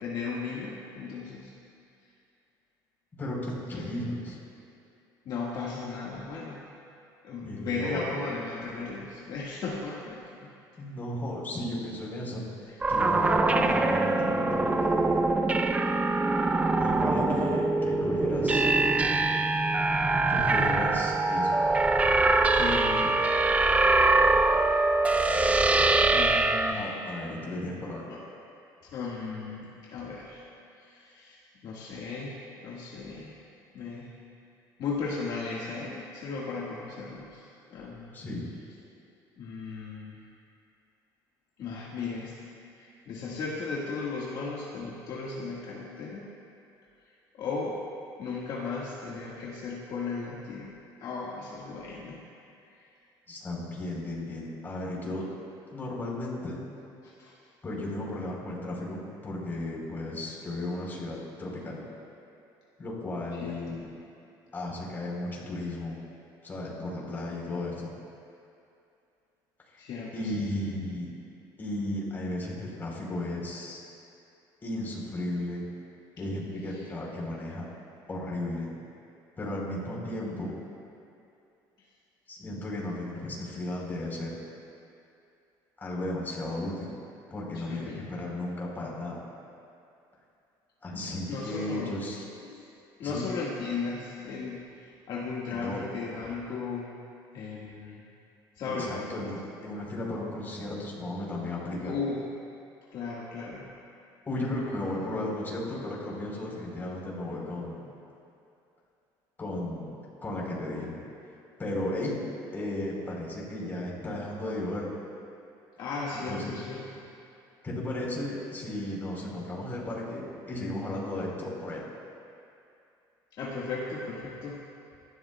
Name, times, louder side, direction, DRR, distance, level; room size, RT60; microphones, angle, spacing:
voice 1, 0.0-1.5 3.7-3.9 5.3-6.6 7.2-10.5 12.7-12.8 22.5-23.2 26.1-26.9 28.1-28.2 28.9-30.4 30.8-32.4 32.6-33.4 33.7-34.1 34.8-38.2 39.4-40.2 41.6-42.5 42.8-46.3 47.3-47.8 48.2-50.7 51.0-52.2 57.0-57.4 63.3-63.8 69.8-70.3 70.6-70.7 76.7-76.9 87.5-88.0 91.3-92.0 92.4-92.6 93.0-96.9 97.3-98.0 98.6-98.9 99.6-99.7 101.8-102.3 102.9-103.7 115.8-117.0 123.4-124.6, left 4 dB, 55° left, -5 dB, 1.7 m, -36 dB
voice 2, 3.2-4.4 7.4-8.0 10.8-12.4 12.9-15.2 16.7-18.6 20.3-21.5 23.0-23.2 26.7-28.1 38.1-38.5 53.3-55.3 55.7-56.7 57.6-61.8 62.8-63.9 64.5-66.0 66.4-67.9 69.7-69.8 70.1-71.1 71.6-73.8 74.6-75.6 76.2-77.7 78.1-78.7 79.4-80.6 82.3-84.3 85.8-87.0 87.3-89.2 90.8-92.3 93.0-93.3 95.5-95.8 98.8-101.9 104.2-107.9 109.4-109.9 110.2-111.0 111.6-112.2 112.5-114.9 116.1-116.5 117.6-121.9, left 1 dB, 25° left, -3 dB, 3.9 m, -34 dB
sound 1, 12.8-26.7, right 2 dB, 15° right, 0.6 m, -23 dB
27.0 x 12.5 x 2.3 m, 2.6 s
cardioid pair, 135°, 9 cm